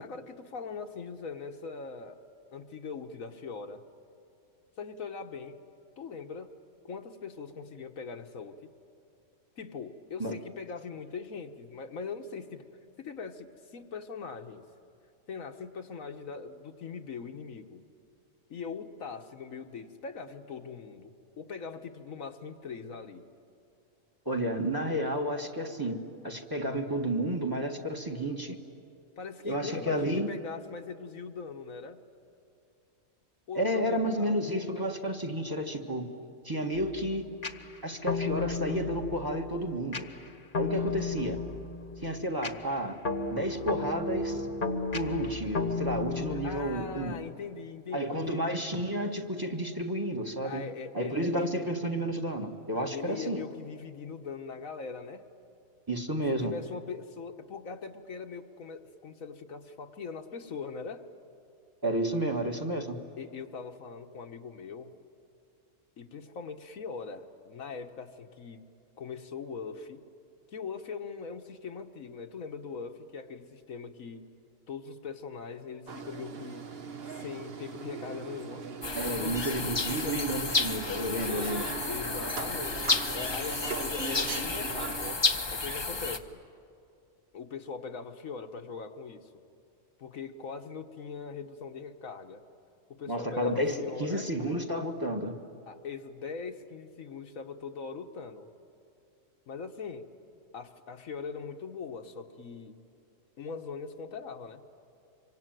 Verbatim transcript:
Agora que tu falando assim, José, nessa antiga ult da Fiora, se a gente olhar bem, tu lembra quantas pessoas conseguiam pegar nessa ult? Tipo, eu sei que Não. pegava em muita gente, mas, mas eu não sei se, tipo, se tivesse cinco personagens, sei lá, cinco personagens da- do time B, o inimigo, e eu ultasse no meio deles, pegava em todo mundo. Ou pegava, tipo, no máximo em três ali. Olha, na real, eu acho que assim, acho que pegava em todo mundo, mas acho que era o seguinte, Parece que eu acho mesmo que assim que ali pegasse, mais reduzia o dano, né? Era? Ou eu é, tô era mais ou menos isso, equivocado? porque eu acho que era o seguinte, era tipo, tinha meio que, acho que a Fiora saía dando porrada em todo mundo. Aí o que acontecia? Tinha, sei lá, ah, dez porradas por ult, sei lá, ult no nível Ah, um. entendi, Aí entendi, quanto mais entendi. tinha, tipo, tinha que ir distribuindo, Ah, sabe? é, Aí é, por é isso dava sempre meio, pressão de menos dano. Eu acho que era ele ia meio que assim. dividindo o dano na galera, né? Isso Se tivesse uma mesmo. pessoa. É por- até porque era meio como, como se ela ficasse fatiando as pessoas, né? Era? Era isso mesmo, era isso mesmo. E- Eu tava falando com um amigo meu, e principalmente Fiora, na época assim que começou o U F, que o U F é um, é um sistema antigo, né? Tu lembra do U F, que é aquele sistema que todos os personagens eles ficam meio que sem tempo de recarga nenhuma. É, luta repetida e dano infinito. Eu lembro, eu lembro. Exatamente. É, aí acontecia o seguinte, o que que acontece? O pessoal pegava Fiora pra jogar com isso, porque quase não tinha redução de recarga. O pessoal Nossa, a cada pegava dez, quinze Fiora, segundos tá voltando. a ex- dez, quinze segundos estava toda hora lutando. Mas assim, a, Fi- a Fiora era muito boa, só que umas zonas counterava, né?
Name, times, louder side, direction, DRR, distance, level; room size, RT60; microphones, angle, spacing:
voice 1, 0.0-2.2 2.5-3.8 4.8-5.6 6.0-6.5 6.8-8.7 9.6-12.7 13.0-14.6 15.3-17.8 18.5-23.2 29.2-32.0 33.5-34.5 46.3-48.6 50.4-51.7 52.9-55.3 56.3-61.0 63.2-64.9 66.0-68.7 69.0-70.0 70.5-74.3 74.7-76.7 77.0-78.7 79.1-80.4 81.9-85.1 85.5-86.4 87.3-89.3 90.0-92.4 92.9-94.3 95.7-98.5 99.5-100.1 100.5-102.8 103.4-104.6, left 5 dB, 85° left, 5 dB, 1.6 m, -41 dB
voice 2, 24.2-28.6 29.4-30.3 33.5-36.1 36.4-37.2 37.8-40.1 40.5-41.4 42.0-43.0 43.3-44.5 44.9-47.2 47.9-50.6 50.9-53.4 55.9-56.5 61.8-63.0 78.9-81.7 93.1-95.3, equal, 15° right, 5 dB, 1.6 m, -31 dB
sound 1, 36.7-47.4, left 4 dB, 40° left, 1.3 m, -35 dB
sound 2, 75.9-85.1, right 5 dB, 50° right, 1.3 m, -40 dB
sound 3, 78.8-86.2, left 3 dB, 25° left, 0.8 m, -31 dB
26.0 x 24.0 x 9.2 m, 2.7 s
omnidirectional pair, 1.4 m